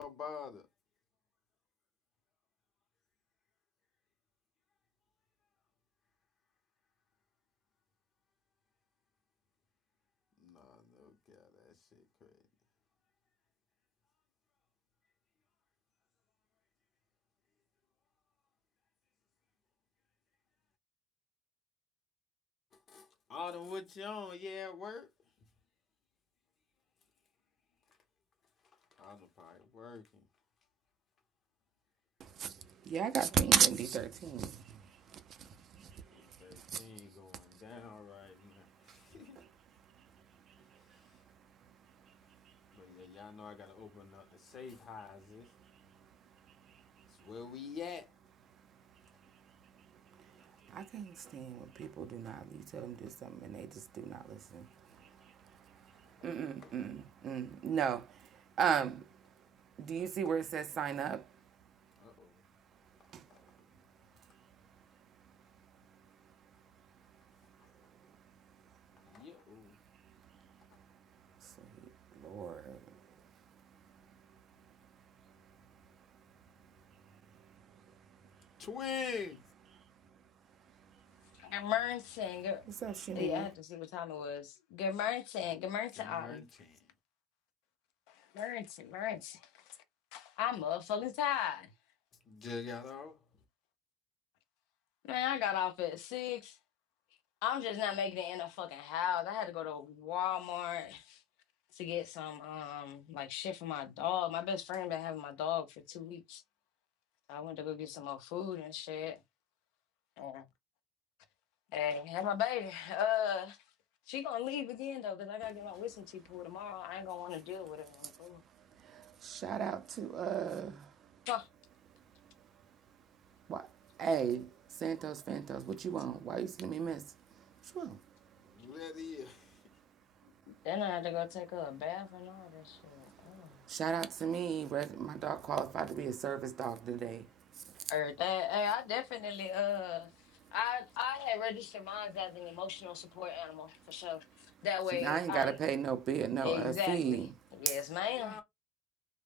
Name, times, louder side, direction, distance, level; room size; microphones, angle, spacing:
voice 1, 0.0-0.6 10.4-11.7 22.9-25.1 29.0-30.2 36.1-39.4 42.7-45.5 47.2-48.1 56.6-56.7 62.0-62.4 63.3-63.4 69.0-69.7 78.6-79.4 86.0-86.8 92.3-93.2 128.5-129.6 148.2-148.4, left 5 dB, 40° left, 0.7 m, -45 dB
voice 2, 32.2-37.1 37.5-37.6 38.4-43.1 44.7-44.8 45.4-47.3 48.6-59.4 59.7-61.7 62.8-63.6 64.1-69.2 69.9-78.7 79.7-80.2 80.7-81.5 82.7-83.5 116.4-116.5 117.6-121.3 121.9-123.1 123.4-128.8 129.7-129.8 130.2-130.6 132.5-137.9 140.5-140.6 144.9-147.3 147.6-147.8, right 8 dB, 45° right, 0.4 m, -39 dB
voice 3, 81.4-82.6 83.2-86.4 88.3-89.5 90.1-91.7 95.0-96.6 97.4-101.2 101.7-106.4 107.3-109.1 110.2-110.5 111.7-113.6 114.1-118.4 121.3-121.5 130.5-133.6 137.9-140.1 140.5-144.2 144.6-145.5 146.4-147.2 147.6-148.4, left 10 dB, 90° left, 0.5 m, -37 dB
2.1 x 2.1 x 3.3 m
cardioid pair, 130°, 0 cm